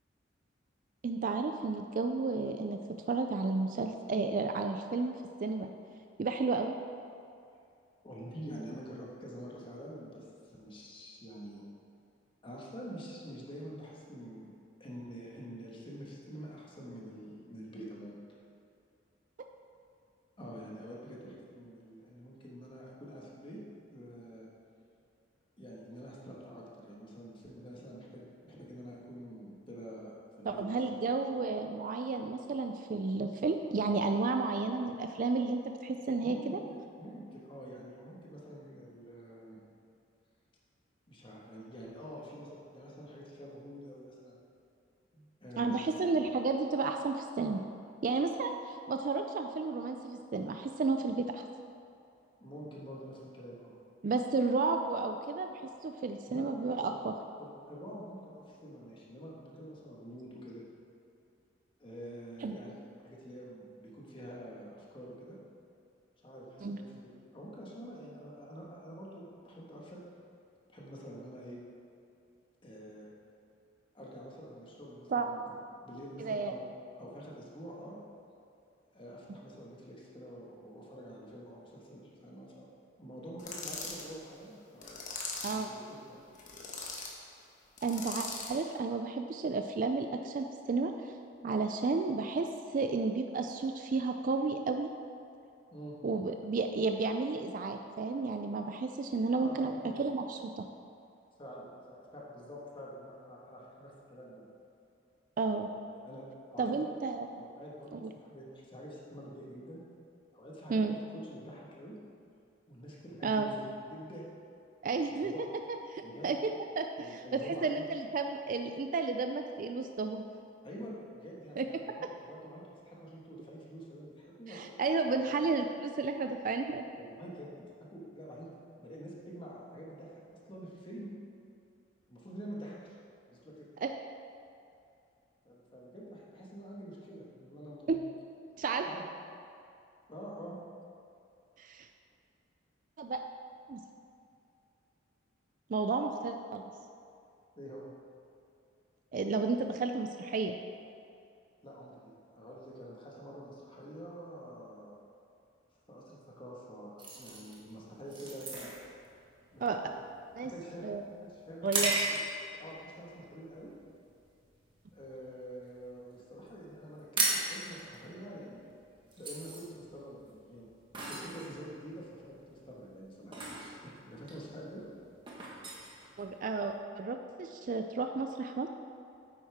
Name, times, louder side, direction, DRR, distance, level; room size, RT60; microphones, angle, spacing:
voice 1, 1.0-2.8 3.1-5.1 5.4-5.7 6.2-6.7 30.4-36.6 45.6-47.6 48.0-51.4 54.0-55.5 55.8-57.1 62.4-62.6 66.6-66.8 75.1-75.3 76.2-76.5 85.4-85.7 87.8-91.1 91.4-94.9 96.0-99.7 100.0-100.6 105.4-105.7 106.6-107.3 107.9-108.1 110.7-111.0 113.2-113.5 114.8-115.3 115.7-116.5 116.8-120.2 121.6-121.7 124.5-126.8 133.8-133.9 137.9-138.0 138.6-138.9 141.6-141.9 143.0-143.2 143.7-143.8 145.7-146.7 149.1-150.6 159.6-159.8 160.4-160.5 160.8-161.0 161.6-161.9 176.2-178.7, right 4 dB, 45° right, 6 dB, 0.4 m, -32 dB
voice 2, 8.0-11.7 12.4-18.2 20.4-23.6 23.9-24.5 25.6-31.0 36.2-39.6 41.1-44.4 45.1-46.1 52.4-53.7 56.3-56.4 56.8-57.0 57.4-60.6 61.8-65.4 66.2-70.0 70.7-71.6 72.6-73.1 73.9-75.5 75.8-76.7 77.0-78.0 78.9-82.6 83.0-85.0 85.4-86.2 95.7-96.0 99.4-100.0 101.4-104.5 105.7-106.8 107.4-109.8 110.3-112.0 112.7-114.3 115.1-115.4 116.0-116.3 117.0-117.9 120.6-124.8 125.2-125.5 126.9-128.5 128.8-130.1 130.5-131.1 132.1-132.9 133.3-133.5 135.4-138.0 138.8-139.0 140.1-140.6 147.6-147.9 151.6-154.9 155.9-158.7 159.5-159.6 160.4-160.9 161.2-162.2 162.5-163.7 164.9-168.7 169.2-170.7 171.1-174.8, equal, 25° left, -4 dB, 1.5 m, -47 dB
alien language, 83.4-84.1 84.8-85.7 86.4-87.1 87.8-88.6, left 4 dB, 40° left, 1.3 m, -40 dB
sound 1, 157.0-162.6 163.1-163.4 163.9-164.2 164.5-165.7 166.0-166.1 166.3-166.5 166.7-176.7, right 2 dB, 25° right, 1.5 m, -37 dB
9.4 x 8.6 x 3.5 m, 2.6 s
head